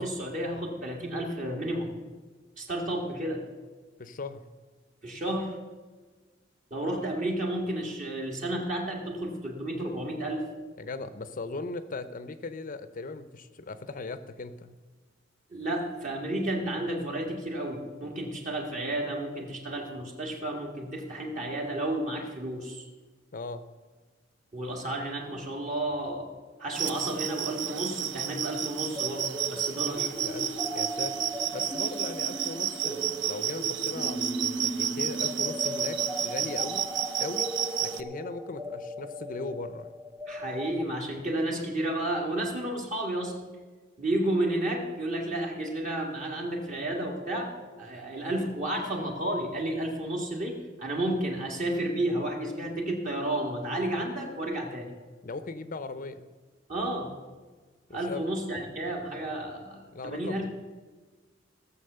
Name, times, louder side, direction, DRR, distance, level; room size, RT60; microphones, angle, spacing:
voice 1, 0.0-1.9 2.6-3.4 5.0-5.6 6.7-10.4 15.5-22.9 24.5-26.3 26.6-30.1 40.3-43.5 44.0-54.9 56.7-57.2 57.9-60.5, right 1 dB, 40° right, 0 dB, 1.8 m, -32 dB
voice 2, 4.0-4.4 10.8-14.7 23.3-23.6 30.2-31.1 31.5-36.9 37.2-37.5 37.8-39.9 55.2-56.3 57.9-58.3 59.9-60.5, left 3 dB, 45° left, 12 dB, 0.6 m, -38 dB
sound 1, 26.7-38.0, right 10 dB, 65° right, 0.6 m, -31 dB
sound 2, 28.9-40.8, equal, 10° right, 0.4 m, -37 dB
16.5 x 7.1 x 6.7 m, 1.4 s
head